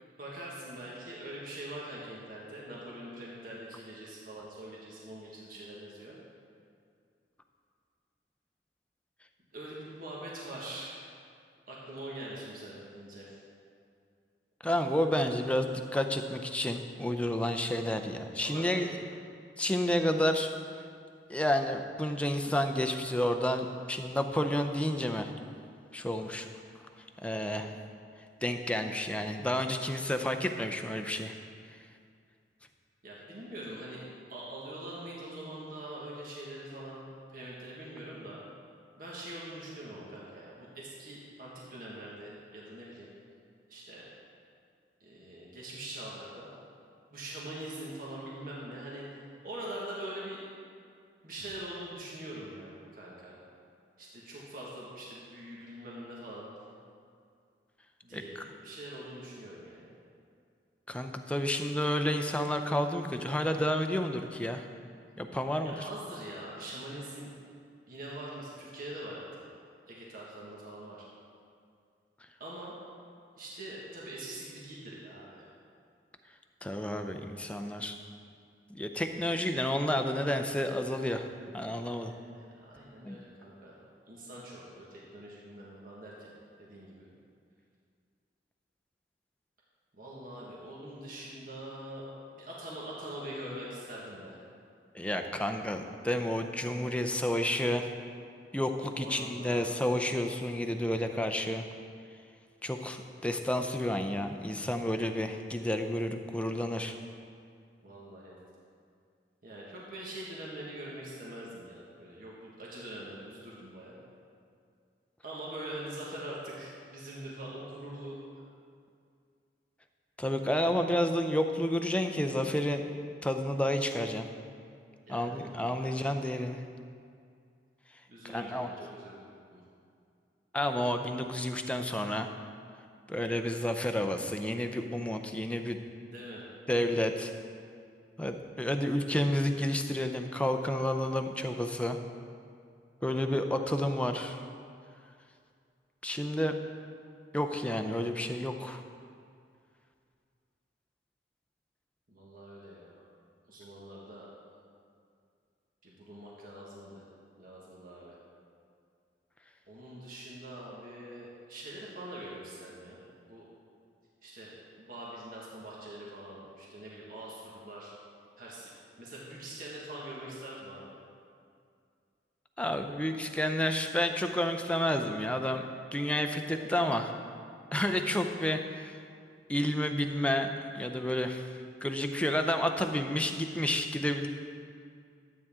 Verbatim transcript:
Bakarsın belki öyle bir şey var Viking'lerde. Napolyon'un piramitlerdeki gecesi falan son gecesi mon gecesi bir şeyler yazıyor. Öyle bir muhabbet var. Aklıma o geldi şimdi söylediğince. Kanka o bence biraz dikkat çekmek için uydurulan şeyler ya. Şimdiye şimdiye kadar yani bunca insan geçmiştir oradan. Şimdi Napolyon deyince mi şey olmuş? Ee, denk gelmiş yani. Daha önce kimse fark etmemiş mi öyle bir şey? Ya bilmiyorum hani a- alıyorlar mıydı o zaman da öyle şeyleri falan piramitleri bilmiyorum da. Ben şey olduğunu düşünüyorum ama kanka ya. Bu eski antik dönemlerde ya da ne bileyim işte eee, geçmiş çağlarda bu şamanizm falan bilmem ne hani oralarda böyle bir bir şeyler olduğunu düşünüyorum ya kanka. İşte çok fazla işte büyü bilmem ne falan E, diye k- bir şeyler olduğunu düşünüyorum yani. kanka tabii şimdi öyle insanlar kaldı mı ki? Hala devam ediyor mudur ki ya? Yapan var Ya mıdır? azdır ya. Şamanizm yine var. Mesela Türkiye'de de var hatta. Ege taraflarında falan var. Ama işte tabii eskisi gibi değildir be abi. Tabii abi insanlar. Ya teknolojiyle onlar da nedense azalıyor. Ben anlamadım. Aynen öyle. Aynen öyle kanka. İnsan çoğalıyor. Teknoloji bilmem ne falan derken dediğin gibi. Vallahi abi onun dışında bir atama atama bir görmek isterdim be. Ya kanka değil mi o Cumhuriyet Savaşı yokluk içinde savaşıyorsun yedi düvele karşı. Çok destansı bir an ya. İnsan böyle bir gider görür gururlanır. Vallahi. Yani çok böyle şey dönemlerini görmek istemezdim ya. Böyle yokluk, acı dönemlerini üzülürdüm baya. Ama böyle hani zafer artık bizimdir falan gururlu. Tabii kanka ama biraz da yokluğu göreceksin ki zaferin tadını daha iyi çıkaracaksın. Yani Anlay anlayacaksın değerini. Kanka üzülürdüm ama, bence üzülürdüm. ama o bin dokuz yüz yirmi üçten sonra böyle bir zafer havası, yeni bir umut, yeni bir Değil mi? devlet. Hadi, hadi ülkemizi geliştirelim, kalkınalım çabası. Böyle bir atılım var. Şimdi yok yani öyle bir şey yok. Vallahi öyle ya. O zamanlarda bir bulunmak lazımdı. Lazımdı abi. Onun dışında abi şeyleri falan da görmek isterdim ya. Bu işte Babil'in asma bahçeleri falan. İşte ne bileyim Asurlular, Pers. Mesela Büyük İskender'i falan görmek isterdim abi. Abi Büyük İskender ben çok görmek istemezdim ya. Adam dünyayı fethetti ama öyle çok bir ilmi bilme ya da böyle görecek bir şey yok. Adam ata binmiş gitmiş. Gidebilir.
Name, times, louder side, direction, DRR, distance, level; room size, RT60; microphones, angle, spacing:
voice 1, 0.2-6.2 9.5-11.1 11.7-13.4 18.4-19.0 33.0-38.4 39.0-43.1 43.7-44.0 45.0-46.5 47.1-50.5 51.2-53.4 54.0-56.5 58.0-59.9 65.6-67.3 67.9-69.5 69.9-71.0 72.4-72.8 73.4-75.5 82.0-83.8 84.1-86.3 86.6-87.1 90.0-92.1 92.3-94.4 95.2-95.6 99.0-99.6 107.8-108.4 109.4-113.9 115.2-118.4 125.1-126.2 128.1-129.3 129.5-129.6 136.1-136.5 152.1-153.0 153.5-154.3 155.8-157.0 157.4-158.2 159.7-163.0 163.3-163.4 164.2-164.5 164.8-167.9 168.4-168.7 169.0-170.8 176.6-176.7, right 1 dB, 50° right, -5 dB, 1.5 m, -43 dB
voice 2, 14.6-18.9 19.6-20.5 21.3-25.3 25.9-26.5 27.2-27.7 28.4-31.3 58.1-58.5 60.9-64.6 65.2-65.9 76.6-78.0 78.7-81.3 81.5-82.1 83.0-83.2 94.9-97.9 98.5-101.6 102.6-107.0 120.2-122.8 123.2-124.2 125.1-126.6 128.2-128.7 130.5-132.3 133.1-135.8 136.7-137.3 138.2-142.0 143.0-144.4 146.0-146.5 147.3-148.8 172.6-175.6 175.9-177.1 177.7-179.0 179.5-180.5 180.7-184.3, left 1 dB, 5° left, 5 dB, 0.5 m, -30 dB
12.5 x 8.7 x 3.6 m, 2.3 s
head